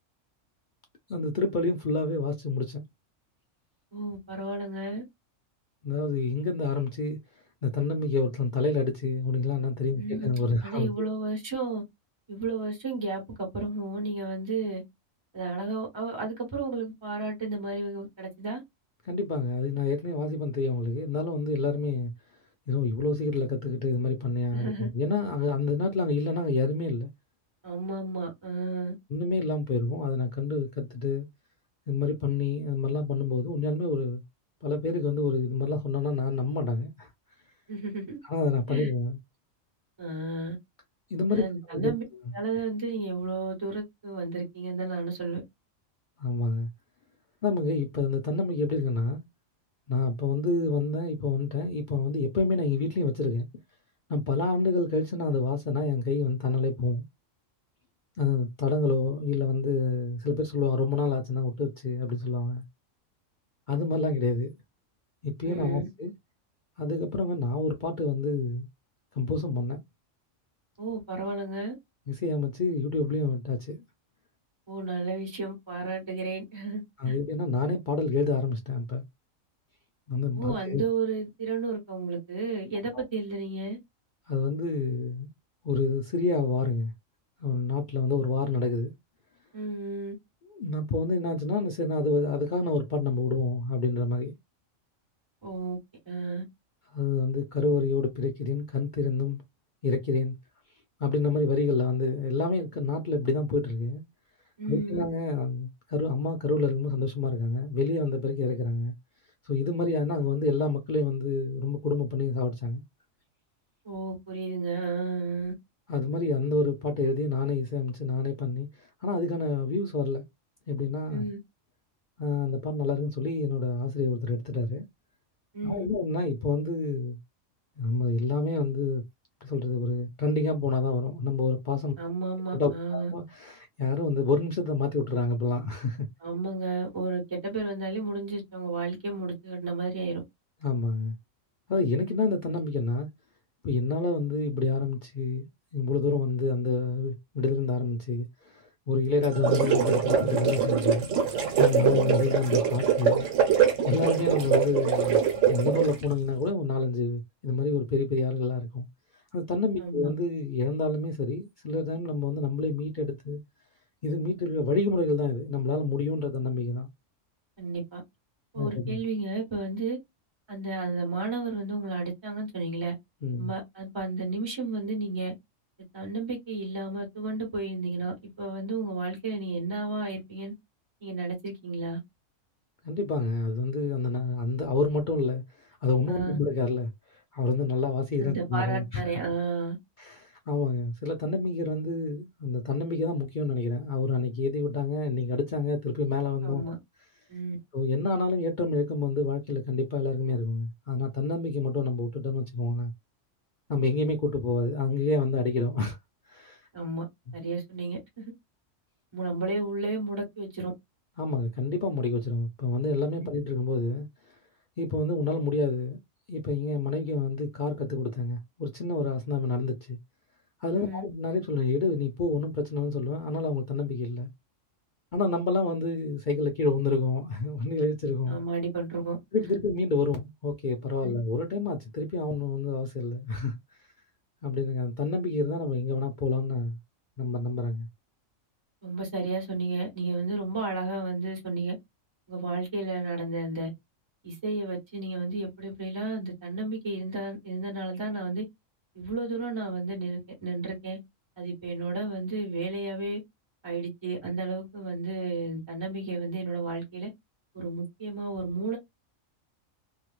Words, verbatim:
அந்த திருப்பலியும் ஃபுல்லாவே வாசிச்சு முடிச்சேன். ஓ! பரவால்லங்க. அதாவது எங்கேருந்து ஆரம்பிச்சு, இந்த தன்னம்பிக்கைய ஒருத்தன் தலையில அடிச்சு, "உனக்கெல்லாம் என்ன தெரியும்னு" ம். கேட்ட ஒரு ஆனா ஆள். இவ்வளோ வருஷம் இவ்வளோ வருஷம் கேப்புக்கு அப்புறமும் நீங்க வந்து அத அழகா அ அதுக்கப்புறம் உங்களுக்கு பாராட்டு இந்த மாரி கிடைச்சதா? கண்டிப்பாங்க. அது நான் ஏற்கனவே வாசிப்பேன் தெரியும் அவங்களுக்கு. இருந்தாலும் வந்து எல்லாருமே, "ஏதோ இவ்வளோ சீக்கிரத்தில கத்துக்கிட்டு இது மாரி பண்ணியா?" அப்படின்னு. ஏன்னா, அங்க அந்த நேரத்தில அங்க இல்லன்னா, அங்க யாருமே இல்ல. ஆமாமா. ஆ. ஒண்ணுமே இல்லாம போயிருக்கும். அத நான் கண்டு கத்துட்டு, இது மாரி பண்ணி, அது மாரிலாம் பண்ணும்போது, உண்மையாலுமே ஒரு பல பேருக்கு வந்து ஒரு இது மாரிலாம் சொன்னேன்னா, நான் நம்ப மாட்டாங்க. ஆனா, அத நான் பண்ணிருவேங்க. ஆ. இது மாரி அதான் பண்ணும்போது தன்னம்பிக்கையால தான் வந்து நீங்க இவ்வளோ தூரத்துக்கு வந்திருக்கீங்கன்னு தான் நானும் சொல்லுவேன். ஆமாங்க. நமக்கு இப்ப இந்த தன்னம்பிக்கை எப்படி இருக்குன்னா, நான் அப்ப வந்து வந்தேன், இப்ப வந்துட்டேன். இப்ப வந்து எப்பயுமே நான் எங்க வீட்லயும் வச்சிருக்கேன். நான் பல ஆண்டுகள் கழிச்சு நான் அத வாசன்னா, என் கை வந்து தன்னாலே போகும். அ தடங்களோ, இல்ல வந்து சில பேர் சொல்லுவாங்க, "ரொம்ப நாள் ஆச்சுன்னா விட்டுருச்சு" அப்படின்னு சொல்லுவாங்க. அது மாரிலாம் கிடையாது. இப்பயும் நான் ம். வாசிச்சு, அதுக்கப்புறங்க நான் ஒரு பாட்டு வந்து கம்போஸும் பண்ணேன். ஓ! பரவால்லங்க. இசையமைச்சு யூடியூப்லயும் விட்டாச்சு. ஓ! நல்ல விஷயம். பாராட்டுகிறேன். அது எப்படின்னா, நானே பாடல் எழுத ஆரம்பிச்சுட்டேன் இப்ப. அந்த ஓ! பாட்டு அந்த ஒரு திறனும் இருக்கா உங்களுக்கு? எத பத்தி எழுதுறீங்க? அது வந்து ஒரு சிரியா வாருங்க. ஒரு நாட்ல வந்து ஒரு வார் நடக்குது. ம், ம். அப்போ வந்து என்னாச்சுன்னா, சரி நான் அது அதுக்காக நான் ஒரு பாட்டு நம்ம விடுவோம் அப்படின்ற மாரி. ஓகே. ஆ. அது வந்து "கருவறையோடு பிறக்கிறேன், கண் திறந்தும் இறக்கிறேன்" அப்படின்ற மாரி வரிகள்ல வந்து எல்லாமே க நாட்ல இப்படிதான் போயிட்டுருக்கு. அது ம், ம். எப்படின்னாங்க, கரு அம்மா கருவுல இருக்கும்போது சந்தோஷமா இருக்காங்க. வெளிய வந்த பிறகு இறக்குறாங்க. ஸோ இது மாரி ஆனா, அங்க வந்து எல்லா மக்களையும் வந்து ரொம்ப கொடுமை பண்ணி சாவடிச்சாங்க. ஓ! புரியுதுங்க. ஆ, ஆ. அது மாரி அந்த ஒரு பாட்ட எழுதி நானே இசையமைச்சு, நானே பண்ணி ஆனா அதுக்கான வியூஸ் வரல. எப்படின்னா, ம், அ அந்த பாட்டு நல்லாருக்குன்னு சொல்லி என்னோட ஆசிரியர் ஒருத்தர் எடுத்துட்டாரு. ஆனா ம். என்னன்னா, இப்போ வந்து நம்ம எல்லாமே வந்து எப்படி சொல்றது? ஒரு ட்ரெண்டிங்கா போனா தான் வரும். நம்ம ஒரு பாசம் ஆமாமா. போட்டா ஆ. யாரும் வந்து ஒரு நிமிஷத்துல மாத்தி விட்டுறாங்க இப்பலாம். ஆமாங்க. ஒரு கெட்ட பேர் வந்தாலே முடிஞ்சிருச்சு. அவங்க வாழ்க்கையே முடிச்சு கட்டுன மாதிரி ஆயிரும். ஆமாங்க. அதான் எனக்கு என்ன அந்த தன்னம்பிக்கைன்னா, இப்ப என்னால வந்து இப்படி ஆரம்பிச்சு, இவ்வளோ தூரம் வந்து அந்த விடுதிலருந்து ஆரம்பிச்சு, ஒரு இளையராஜா மாரி ஒரு படத்துல வேலை செஞ்சு, அவங்க அவங்க நடித்த அந்த பாட்டு, எல்லாருமே நம்ம வந்து முகநூல்ல போனீங்கன்னா கூட ஒரு நான்கு, ஐந்து இது மாரி ஒரு பெரிய பெரிய ஆளுங்களா இருக்கும். அந்த தன்னம்பிக்கை ஆமா. வந்து இழந்தாலுமே சரி, சில டைம் நம்ம வந்து நம்மளே மீட்டெடுத்து, இது மீட்டெடுக்க வழிமுறைகள் தான் இது. நம்மளால முடியுன்ற தன்னம்பிக்கை தான். கண்டிப்பா. ஒரு அது கேள்விங்க. இப்ப வந்து அந்த அந்த மாணவர் வந்து உங்கள அடிச்சாங்கன்னு சொன்னீங்கல்ல. நம்ம ம். அப்ப அந்த நிமிஷம் வந்து நீங்க தன்னம்பிக்கை இல்லாம துவண்டு போயிருந்தீங்கன்னா, இப்ப வந்து உங்க வாழ்க்கையில நீங்க என்னவா ஆயிருப்பீங்கன்னு நீங்க நெனச்சிருக்கீங்களா? கண்டிப்பாங்க. அது வந்து அந்த ந அந்த அவர் மட்டும் இல்ல. அது ஆ. இன்னொரு நண்பர் இருக்கார்ல. அவர் வந்து நல்லா அந்த வாசிக்கிறேன்னு சொன்னாரு. பாராட்டுனாரே. ஆ. ஆமாங்க. சில தன்னம்பிக்கையர் வந்து அந்த தன்னம்பிக்கை தான் முக்கியம்னு நெனைக்கிறேன். அவரு அன்னைக்கு ஏத்தி விட்டாங்க, இன்னைக்கு அடிச்சாங்க, திருப்பி மேல வந்தோம். ஆமா. ம். ஸோ என்ன ஆனாலும் ஏற்றம், இறக்கம் வந்து வாழ்க்கையில கண்டிப்பா எல்லாருக்குமே இருக்குங்க. ஆனா தன்னம்பிக்கை மட்டும் நம்ம விட்டுட்டோம்னு வச்சுக்கோங்களேன், நம்ம எங்கேயுமே கூட்டு போவாது. அங்கேயே வந்து அடைக்கிடும். ஆமா. சரியா சொன்னீங்க. மு நம்மளே உள்ளயே முடக்கி வச்சுரும். ஆமாங்க. கண்டிப்பா முடக்கி வச்சுரும். இப்ப வந்து எல்லாமே ம். பண்ணிட்டு இருக்கும்போது, இப்ப வந்து உன்னால முடியாது. இப்ப என் மனைவிக்கு வந்து கார் கத்துக் குடுத்தேங்க. ஒரு சின்ன ஒரு அசம்பாவிதம் நடந்துச்சு. அதுலருந்து ம். நானும் நெறைய சொல்லுவேன். "எடு நீ போ ஒண்ணும் பிரச்சனை இல்லன்னு" சொல்லுவேன். ஆனாலும் அவங்களுக்கு தன்னம்பிக்கை இல்ல. ஆனா நம்பலாம் வந்து சைக்கிள்ல கீழ விழுந்திருக்கோம். வண்டியில இடிச்சிருக்கோம். ஆமா. அடிபட்டுருக்கும். திருப்பி திருப்பி மீண்டு வருவோம். ஓகே ம். பரவால்ல. ஒரு டைம் ஆச்சு. திருப்பி ஆவணும்னு வந்து அவசியம் இல்ல. அப்படின்னு அந்த தன்னம்பிக்கை இருந்தா நம்ம எங்க வேணா போலான்னு நம்ம நம்புறேங்க. ரொம்ப சரியா சொன்னீங்க. நீங்க வந்து ரொம்ப அழகா வந்து சொன்னீங்க. உங்க வாழ்க்கையில நடந்த அந்த இசைய வச்சு நீங்க வந்து எப்படி எப்படிலாம் அந்த தன்னம்பிக்கை இருந்தா இருந்தனால தான் நான் வந்து இவ்வளோ தூரம் நான் வந்து நின்னுருக்கேன் நின்றுருக்கேன். அது இப்ப என்னோட வந்து வேலையாவே ஆயிடுச்சு. அந்த அளவுக்கு வந்து தன்னம்பிக்கை வந்து என்னோட வாழ்க்கையில ஒரு முக்கியமா ஒரு மூல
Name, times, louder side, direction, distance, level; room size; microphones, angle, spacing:
voice 1, 1.1-2.8 5.8-7.2 7.6-11.1 19.1-22.1 22.7-27.1 29.1-31.3 31.9-34.2 34.6-37.1 38.2-39.2 41.1-41.9 46.2-46.7 47.4-49.2 49.9-53.5 54.1-57.0 58.2-62.6 63.7-64.5 65.2-66.1 66.8-68.7 69.2-69.8 72.1-73.8 77.0-79.0 80.1-80.8 82.9-83.0 84.3-85.3 85.6-86.9 87.4-88.9 90.5-94.3 96.9-99.4 99.8-100.3 101.0-104.0 104.7-108.9 109.4-112.8 115.9-120.2 120.7-121.2 122.2-124.8 125.6-127.2 127.8-129.0 129.4-131.9 132.5-136.1 140.6-141.2 141.7-143.1 143.6-145.5 145.7-151.1 151.6-153.3 153.9-155.2 155.5-158.9 159.3-163.4 164.0-166.9 168.6-169.0 173.2-173.5 182.8-185.4 185.8-186.9 187.3-189.0 190.0-196.7 197.7-202.9 203.7-206.0 206.3-206.6 211.2-214.1 214.8-216.0 216.3-220.0 220.6-224.3 225.1-228.4 229.3-233.6 234.4-236.8 237.2-237.9, left 3 dB, 65° left, 0.5 m, -28 dB
voice 2, 3.9-5.0 9.9-10.3 10.6-11.8 12.3-14.8 15.3-18.6 24.5-24.9 27.6-28.9 37.7-38.2 38.7-38.9 40.0-40.6 41.3-42.0 42.3-45.4 65.4-65.9 70.8-71.7 74.7-77.2 80.3-83.8 89.5-90.1 95.4-95.8 96.1-96.4 104.6-105.0 113.8-115.5 121.1-121.4 125.5-125.9 132.0-133.1 136.2-140.2 151.8-152.1 159.8-160.1 167.6-168.0 168.5-170.0 170.5-172.9 173.4-175.3 175.9-180.5 181.0-182.0 186.1-186.4 188.2-189.8 196.4-196.8 197.3-197.6 206.7-207.0 207.3-208.3 209.1-210.7 213.2-213.3 220.7-221.0 228.3-229.6 231.0-231.1 238.8-241.8 242.3-243.7 244.2-248.4 248.9-251.0 251.4-253.2 253.6-257.1 257.5-258.8, right 3 dB, 20° right, 1.3 m, -32 dB
sound 1, 149.2-156.0, right 7 dB, 75° right, 1.1 m, -24 dB
3.0 x 2.7 x 2.4 m
omnidirectional pair, 1.4 m